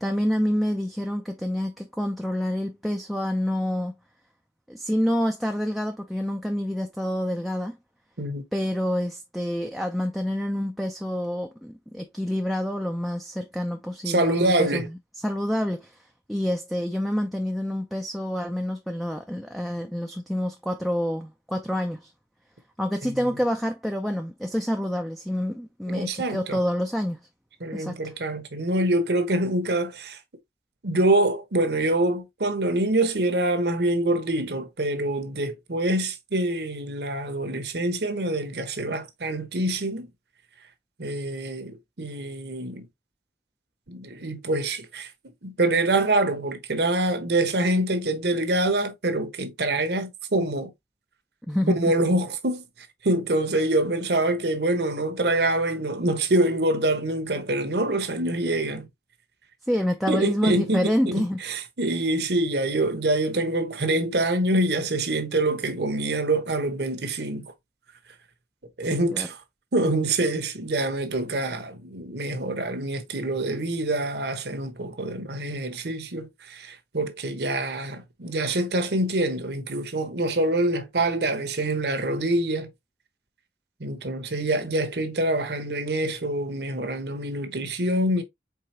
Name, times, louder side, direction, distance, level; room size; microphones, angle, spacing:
voice 1, 0.0-4.0 4.7-7.8 8.5-15.0 15.2-22.1 22.8-27.3 27.7-27.9 51.5-51.8 59.6-61.4 68.9-69.3, equal, ahead, 0.4 m, -27 dB
voice 2, 14.1-14.9 23.0-23.1 25.9-26.6 27.6-30.2 30.8-40.1 41.0-42.9 43.9-45.1 45.4-50.7 51.7-52.6 53.0-58.9 60.1-67.5 68.8-69.4 69.7-82.7 83.8-88.2, right 1 dB, 70° right, 1.0 m, -25 dB
4.7 x 3.8 x 2.7 m
head